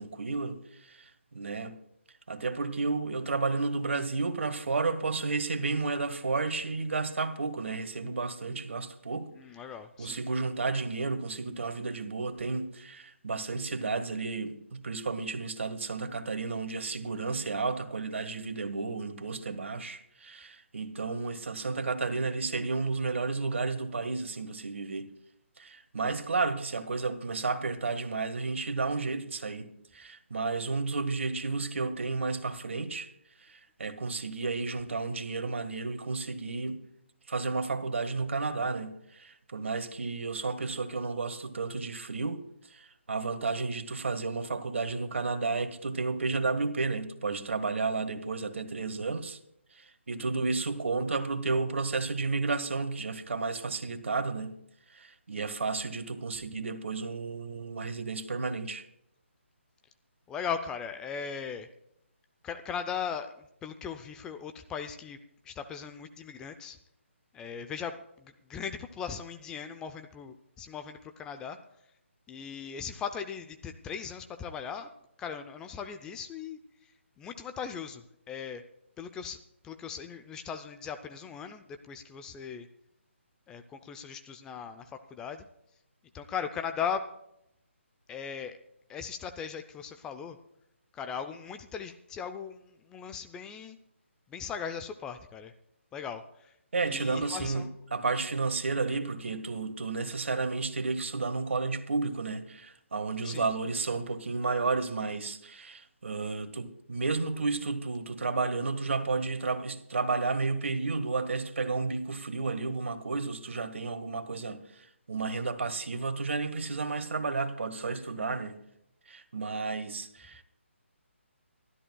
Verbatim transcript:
tranquila, né? Até porque eu, eu trabalhando do Brasil para fora, eu posso receber em moeda forte e gastar pouco, né? Recebo bastante, gasto pouco. Hum, legal. Consigo juntar dinheiro, consigo ter uma vida de boa. Tem bastante cidades ali, principalmente no estado de Santa Catarina, onde a segurança é alta, a qualidade de vida é boa, o imposto é baixo. Então, essa Santa Catarina ali seria um dos melhores lugares do país, assim, para se viver. Mas, claro que se a coisa começar a apertar demais, a gente dá um jeito de sair. Mas um dos objetivos que eu tenho mais para frente é conseguir aí juntar um dinheiro maneiro e conseguir fazer uma faculdade no Canadá, né? Por mais que eu sou uma pessoa que eu não gosto tanto de frio, a vantagem de tu fazer uma faculdade no Canadá é que tu tem o P J W P, né? Tu pode trabalhar lá depois até três anos e tudo isso conta pro teu processo de imigração, que já fica mais facilitado, né? E é fácil de tu conseguir depois um- uma residência permanente. Legal, cara. É... Ca- Canadá, pelo que eu vi, foi outro país que está precisando muito de imigrantes. É, veja a g- grande população indiana movendo pro, se movendo para o Canadá. E esse fato aí de, de ter três anos para trabalhar, cara, eu não eu não sabia disso e muito vantajoso. É, pelo que eu, s- pelo que eu sei, no- nos Estados Unidos é apenas um ano depois que você é, conclui seus estudos na, na faculdade. Então, cara, o Canadá é, essa estratégia aí que você falou, cara, é algo muito inteligente e algo, um lance bem, bem sagaz da sua parte, cara. Legal. É, E em tirando assim relação. a parte financeira ali, porque tu, tu necessariamente teria que estudar num college público, né? Onde os Sim, valores são um pouquinho maiores, mas ah, tu, mesmo tu, estu, tu, tu trabalhando, tu já pode tra- es- trabalhar meio período, ou até se tu pegar um bico frio ali, alguma coisa, ou se tu já tem alguma coisa, uma renda passiva, tu já nem precisa mais trabalhar, tu pode só estudar, né? Mas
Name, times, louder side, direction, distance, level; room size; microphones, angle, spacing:
voice 1, 0.0-1.8 2.3-9.3 10.0-25.1 25.6-33.1 33.4-36.8 37.3-49.4 49.7-54.6 54.9-58.8 96.7-118.6 119.1-120.4, right 3 dB, 65° right, 1.7 m, -32 dB
voice 2, 9.3-10.2 50.1-50.3 60.3-61.7 62.4-65.2 65.4-66.8 67.3-71.6 72.3-74.9 75.2-76.6 77.2-78.6 79.0-79.4 79.6-82.7 83.5-85.5 86.1-87.1 88.1-88.6 88.9-90.4 90.9-93.8 94.3-95.5 95.9-96.6 96.9-97.7 103.2-103.5, left 7 dB, 10° left, 0.6 m, -38 dB
25.5 x 13.0 x 2.3 m
figure-of-eight pair, 150°, 7 cm